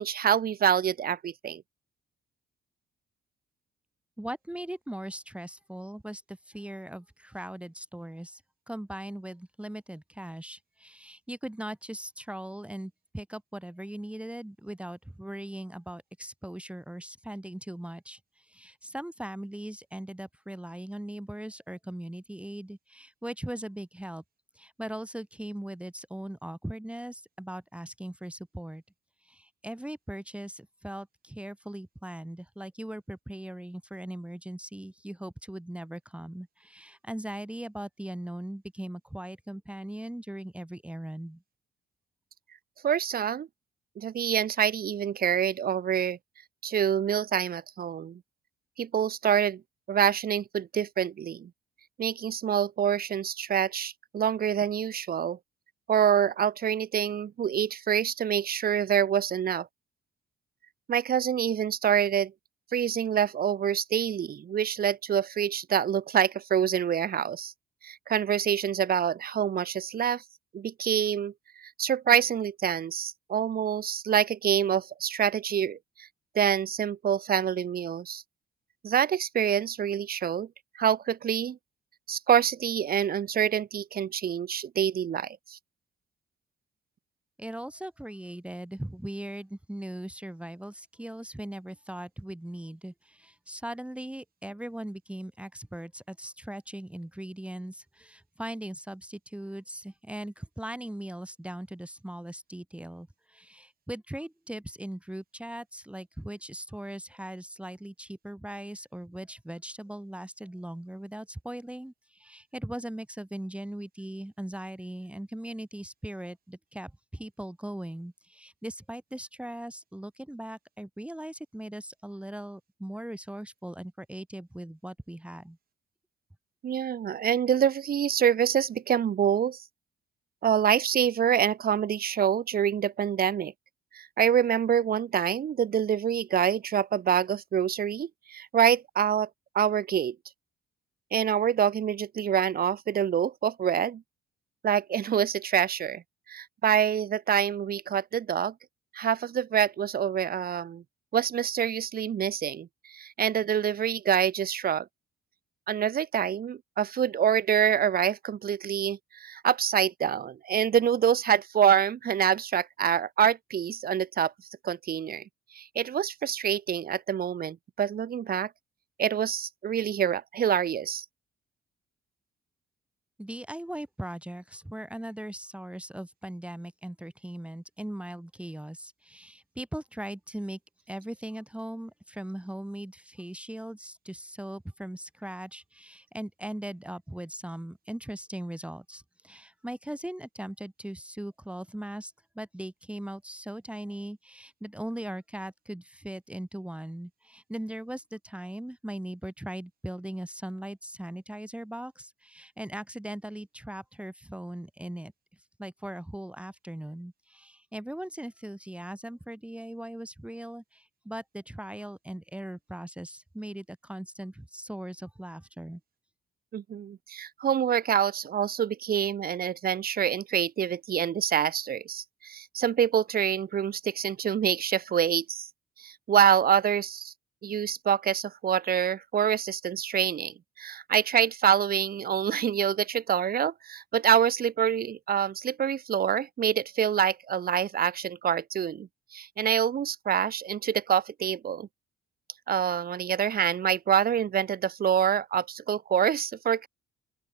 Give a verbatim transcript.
how we valued everything. What made it more stressful was the fear of crowded stores combined with limited cash. You could not just stroll and pick up whatever you needed without worrying about exposure or spending too much. Some families ended up relying on neighbors or community aid, which was a big help, but also came with its own awkwardness about asking for support. Every purchase felt carefully planned, like you were preparing for an emergency you hoped would never come. Anxiety about the unknown became a quiet companion during every errand. For some, the anxiety even carried over to mealtime at home. People started rationing food differently, making small portions stretch longer than usual, or alternating who ate first to make sure there was enough. My cousin even started freezing leftovers daily, which led to a fridge that looked like a frozen warehouse. Conversations about how much is left became surprisingly tense, almost like a game of strategy than simple family meals. That experience really showed how quickly scarcity and uncertainty can change daily life. It also created weird new survival skills we never thought we'd need. Suddenly, everyone became experts at stretching ingredients, finding substitutes, and planning meals down to the smallest detail. With trade tips in group chats, like which stores had slightly cheaper rice or which vegetable lasted longer without spoiling, it was a mix of ingenuity, anxiety, and community spirit that kept people going. Despite the stress, looking back, I realized it made us a little more resourceful and creative with what we had. Yeah, and delivery services became both a lifesaver and a comedy show during the pandemic. I remember one time the delivery guy dropped a bag of grocery right out our gate, and our dog immediately ran off with a loaf of bread like it was a treasure. By the time we caught the dog, half of the bread was over um was mysteriously missing, and the delivery guy just shrugged. Another time, a food order arrived completely upside down, and the noodles had formed an abstract ar- art piece on the top of the container. It was frustrating at the moment, but looking back, it was really hira- hilarious. D I Y projects were another source of pandemic entertainment in mild chaos. People tried to make everything at home, from homemade face shields to soap from scratch, and ended up with some interesting results. My cousin attempted to sew cloth masks, but they came out so tiny that only our cat could fit into one. Then there was the time my neighbor tried building a sunlight sanitizer box and accidentally trapped her phone in it, like for a whole afternoon. Everyone's enthusiasm for D I Y was real, but the trial and error process made it a constant source of laughter. Mhm. Home workouts also became an adventure in creativity and disasters. Some people turned broomsticks into makeshift weights, while others used buckets of water for resistance training. I tried following online yoga tutorial, but our slippery um, slippery floor made it feel like a live action cartoon, and I almost crashed into the coffee table. Um, on the other hand, my brother invented the floor obstacle course for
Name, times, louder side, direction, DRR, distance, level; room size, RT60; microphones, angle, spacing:
voice 1, 0.0-1.6 42.8-43.5 44.0-46.2 46.6-48.2 48.8-49.6 49.9-51.5 52.0-55.4 55.9-59.7 60.9-62.3 62.7-67.5 67.8-70.2 70.5-71.3 71.6-75.8 76.3-78.2 78.8-80.5 80.7-81.6 82.1-85.6 126.6-129.6 130.4-133.5 133.9-139.3 139.5-140.2 141.1-144.0 144.6-146.0 146.3-148.5 148.9-150.8 151.1-154.9 155.7-164.3 164.6-165.2 165.5-168.5 169.0-171.0 216.5-225.5 225.8-227.1 227.4-241.7 242.5-246.7, right 9 dB, 50° right, 0.9 m, -26 dB
voice 2, 4.2-8.4 8.7-24.2 24.6-28.8 29.2-41.4 87.4-125.6 173.2-180.6 180.9-205.1 205.6-215.8, right 1 dB, 5° right, 1.7 m, -39 dB
open air
cardioid pair, 90°, 20 cm